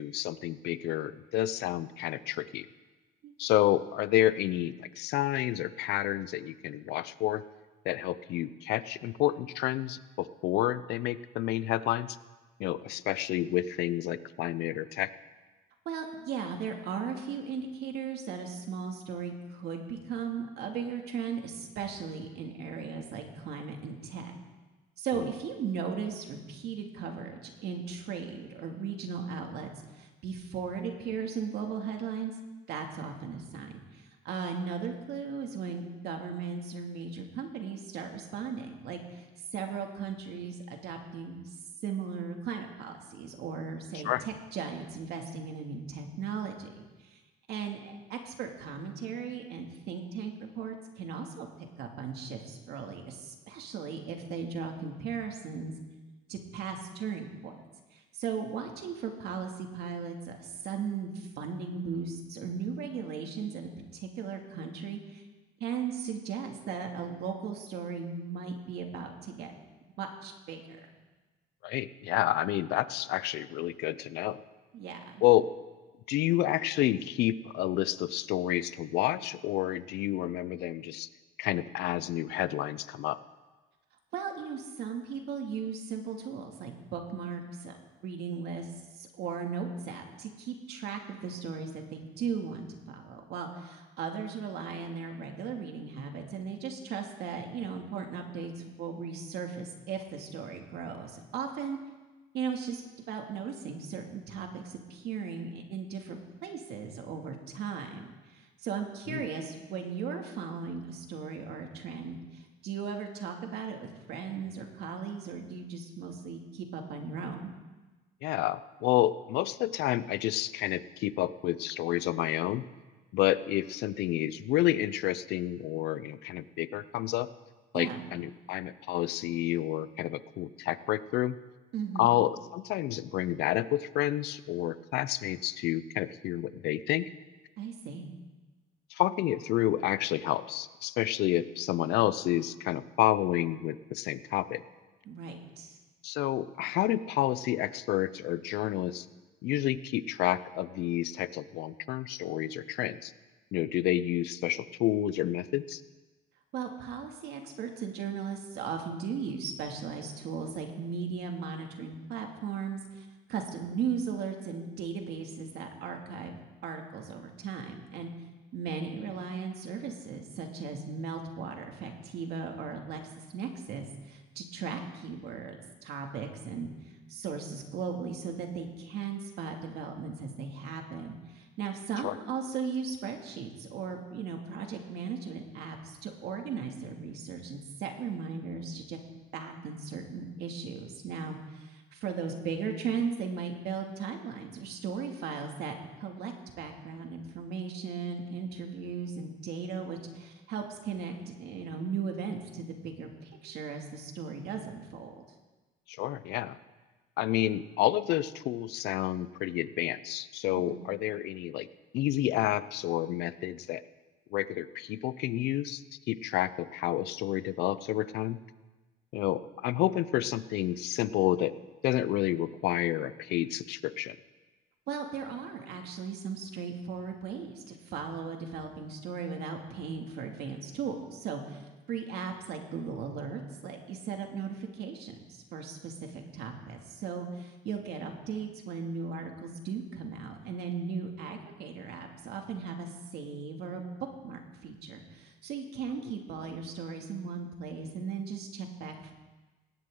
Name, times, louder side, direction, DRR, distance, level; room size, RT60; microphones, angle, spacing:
voice 1, 0.0-2.7 3.4-7.4 7.8-12.2 12.6-15.1 25.2-25.3 44.0-44.2 71.6-74.4 75.2-75.5 76.1-81.1 81.4-83.2 109.1-109.2 118.2-122.6 123.1-127.3 127.7-131.4 132.0-137.1 138.9-144.6 146.0-149.1 149.4-153.1 153.5-155.8 182.0-182.1 205.9-206.6 207.2-211.7 211.9-213.8 214.3-218.4 219.1-221.5 221.8-224.2, left 14 dB, 80° left, 16 dB, 0.6 m, -29 dB
voice 2, 15.9-24.3 25.0-32.3 32.7-39.3 39.5-41.4 41.8-47.2 47.5-51.5 51.8-55.7 56.3-57.6 57.9-65.2 65.6-69.5 70.0-70.9 74.7-75.2 84.1-87.7 88.0-88.7 89.0-101.8 102.3-108.0 108.3-117.5 127.7-128.1 131.7-132.1 137.6-138.1 145.1-145.8 156.5-168.1 168.5-176.7 177.1-189.0 189.3-201.1 201.4-205.1 210.5-210.8 224.9-243.8 244.2-249.1, right 6 dB, 75° right, 3 dB, 2.5 m, -37 dB
19.5 x 17.5 x 3.8 m, 1.2 s
cardioid pair, 110°, 17 cm